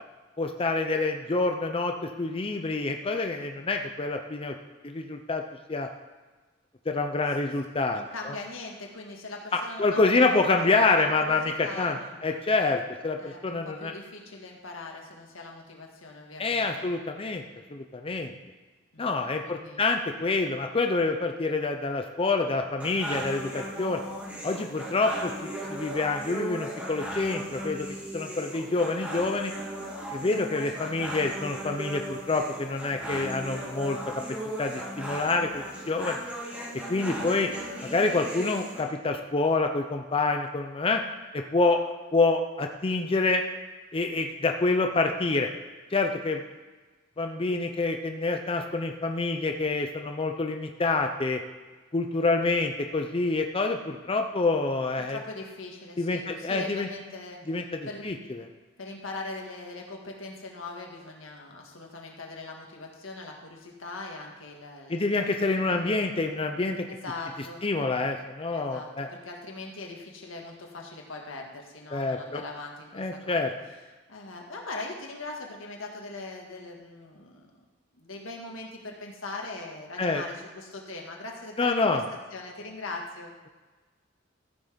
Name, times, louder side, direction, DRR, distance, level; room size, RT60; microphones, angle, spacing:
voice 1, 0.4-4.5 4.8-5.4 5.7-5.9 6.9-8.3 9.5-13.9 16.4-17.4 17.7-18.3 19.0-24.0 24.4-27.9 28.1-29.5 30.1-34.2 34.6-36.2 36.9-37.5 37.8-41.0 41.3-41.8 42.1-43.4 43.9-45.5 45.9-46.4 47.2-51.4 51.9-55.2 56.0-56.9 57.5-58.5 64.9-66.9 67.6-69.1 71.9-72.4 73.0-73.5 80.0-80.2 81.6-82.0, left 3 dB, 30° left, 4 dB, 0.6 m, -27 dB
voice 2, 7.9-12.5 13.2-16.9 18.1-18.4 18.9-19.2 19.4-19.8 55.1-58.0 58.8-65.0 65.5-65.9 66.9-67.6 68.5-73.4 74.1-77.5 77.9-82.0 82.3-83.3, left 3 dB, 85° left, 0 dB, 1.9 m, -41 dB
sound 1, 22.8-38.8, right 1 dB, 10° right, 2.2 m, -37 dB
14.0 x 6.1 x 5.2 m, 1.3 s
head